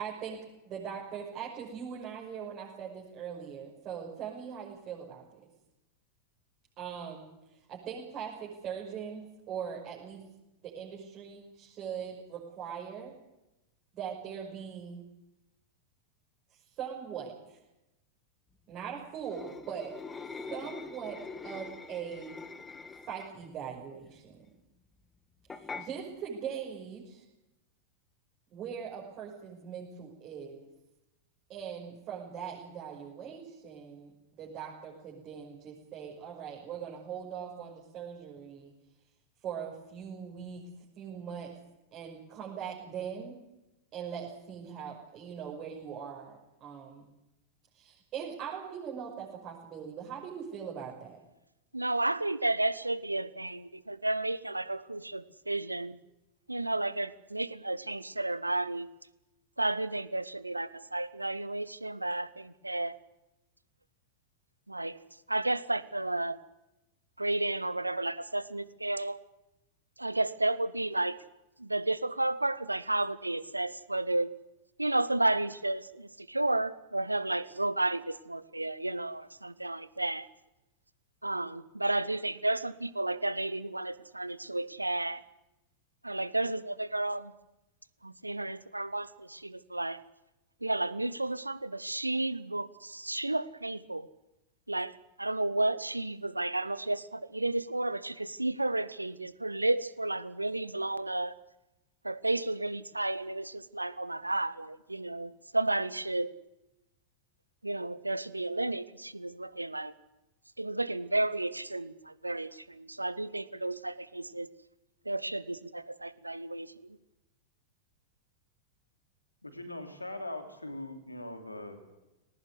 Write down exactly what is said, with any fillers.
I think the doctors, actress, you were not here when I said this earlier, so tell me how you feel about this. Um, I think plastic surgeons, or at least the industry, should require that there be somewhat, not a full, but somewhat of a psych evaluation, just to gauge where a person's mental is. And from that evaluation, the doctor could then just say, all right, we're gonna hold off on the surgery for a few weeks, few months, and come back then, and let's see how, you know, where you are. Um, and I don't even know if that's a possibility, but how do you feel about that? No, I think that that should be a thing, because they're making like a crucial decision. You know, like they're making a change to their body. So I do think there should be like a psych evaluation, but I think that, like, I guess like the grading or whatever, like assessment scale, I guess that would be like the difficult part, because like how would they assess whether, you know, somebody's just insecure or have like real body dysmorphia, you know, or something like that. Um, but I do think there's some people like that lady who wanted to turn into a cat. Or like there's this other girl, I've seen her Instagram once, and she was like, we got like neutral or something, but she looked, she looked painful. Like, I don't know what she was like, I don't know if she has some eating disorder, but you could see her rib cages, her lips were like really blown up, her face was really tight, and it's just like, oh my God, you know, somebody should, you know, there should be a limit. She was looking like, it was looking very extreme, like very extreme. So I do think for those type of cases, there should be some type of psych evaluation. But you know, shout out to, you know,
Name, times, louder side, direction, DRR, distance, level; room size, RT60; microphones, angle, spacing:
voice 1, 0.0-5.4 6.8-7.3 7.7-10.3 10.6-13.1 13.9-15.0 16.8-17.6 18.7-19.9 20.5-22.3 23.1-24.4 25.8-27.2 28.5-30.7 31.5-38.7 39.4-40.7 41.0-41.5 41.9-43.4 43.9-47.1 47.7-51.2, right 7 dB, 35° right, -3 dB, 6.0 m, -41 dB
sound 1, 19.2-23.5 25.5-25.9, left 4 dB, 15° left, 2.0 m, -43 dB
voice 2, 51.7-56.0 56.5-58.9 59.6-63.0 64.7-65.0 65.3-66.4 67.2-69.2 70.0-71.2 71.6-74.3 74.8-80.3 81.2-85.2 86.0-87.3 88.0-90.0 90.6-94.1 94.7-94.9 95.2-101.3 102.0-106.3 107.6-109.9 110.6-114.5 115.0-116.9, right 2 dB, 85° right, 17 dB, 0.9 m, -32 dB
voice 3, 119.4-122.0, left 1 dB, 85° left, 6 dB, 3.0 m, -41 dB
20.5 x 18.5 x 9.7 m, 0.94 s
figure-of-eight pair, 90°, 0 cm